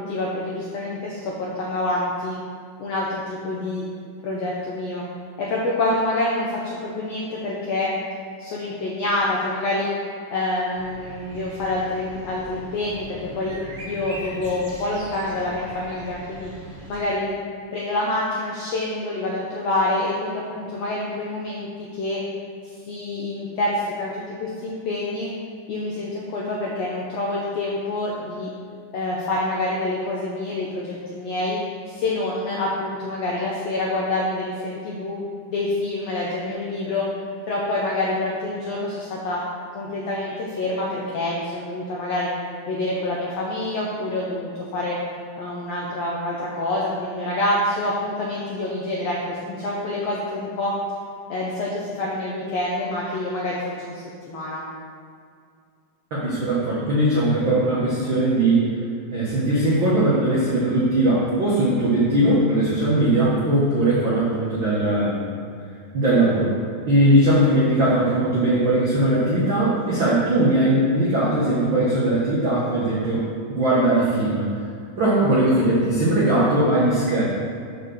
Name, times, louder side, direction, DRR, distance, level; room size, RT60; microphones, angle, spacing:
voice 1, 0.0-2.4 2.8-3.8 4.2-5.0 5.4-7.9 8.4-9.9 10.3-13.6 13.8-16.5 16.9-17.3 17.7-22.2 22.9-25.3 25.7-28.5 28.9-31.6 31.9-35.2 35.5-37.0 37.5-39.4 39.7-42.3 42.7-45.0 45.4-50.7 51.3-54.6, left 2 dB, 80° left, -5 dB, 1.5 m, -27 dB
sound 1, 10.7-17.0, right 1 dB, 55° right, 0.5 m, -40 dB
voice 2, 56.1-58.6 59.1-65.3 65.9-66.5 66.9-73.2 73.5-74.5 75.0-77.3, right 1 dB, 75° right, -7 dB, 1.1 m, -20 dB
7.2 x 4.4 x 6.6 m, 2.2 s
omnidirectional pair, 4.1 m